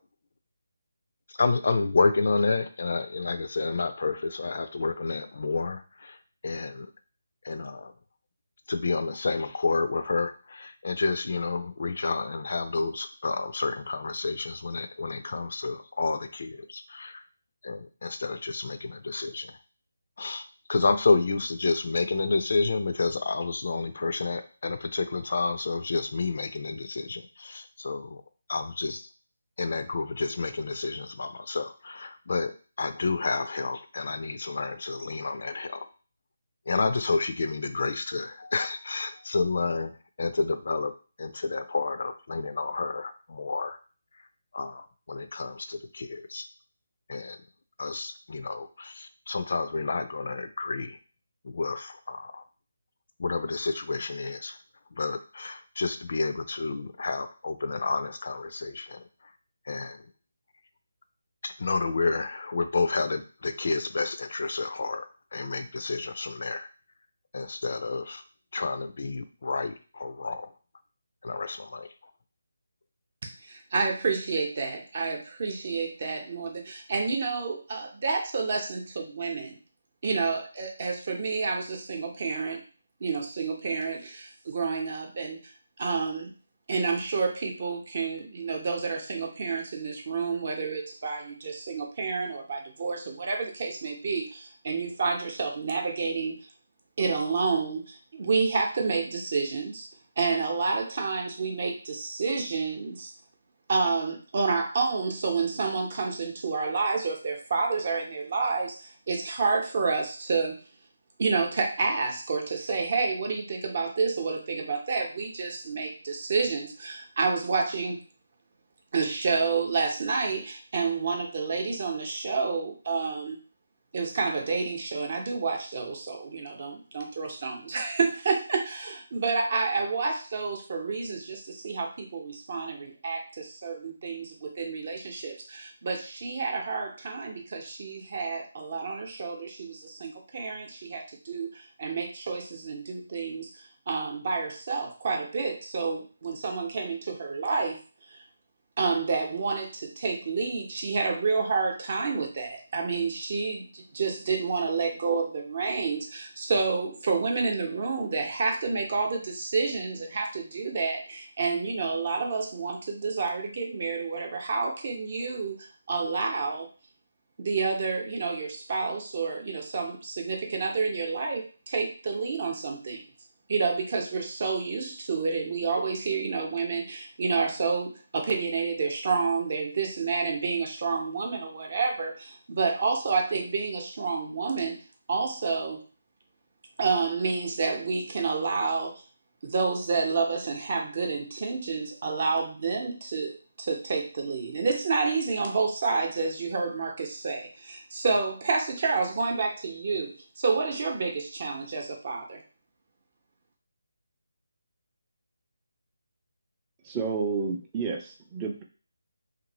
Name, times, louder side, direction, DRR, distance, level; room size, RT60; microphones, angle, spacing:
voice 1, 1.4-6.2 6.4-6.9 7.4-7.9 8.7-17.2 17.6-19.5 20.2-28.2 28.5-29.1 29.6-32.5 32.8-35.9 36.7-39.9 40.2-40.9 41.2-43.8 44.5-46.4 47.1-47.4 47.8-51.0 51.4-52.4 53.2-54.6 54.9-59.0 59.7-60.0 61.4-65.1 65.3-66.7 67.3-68.2 68.5-70.5 71.2-71.9, left 3 dB, 60° left, 9 dB, 0.3 m, -29 dB
voice 2, 73.4-79.6 80.0-82.6 83.0-85.4 85.8-86.3 86.7-96.3 97.0-99.9 100.2-103.1 103.7-110.5 111.2-118.0 118.9-123.4 123.9-147.8 148.1-148.2 148.8-166.7 167.4-173.0 173.5-184.8 185.1-185.8 186.8-189.0 189.4-193.3 193.6-202.4, right 4 dB, 50° right, 2 dB, 0.7 m, -29 dB
voice 3, 206.8-208.6, right 5 dB, 20° right, 2 dB, 0.4 m, -30 dB
2.6 x 2.6 x 2.9 m, 0.36 s
figure-of-eight pair, 160°, 0 cm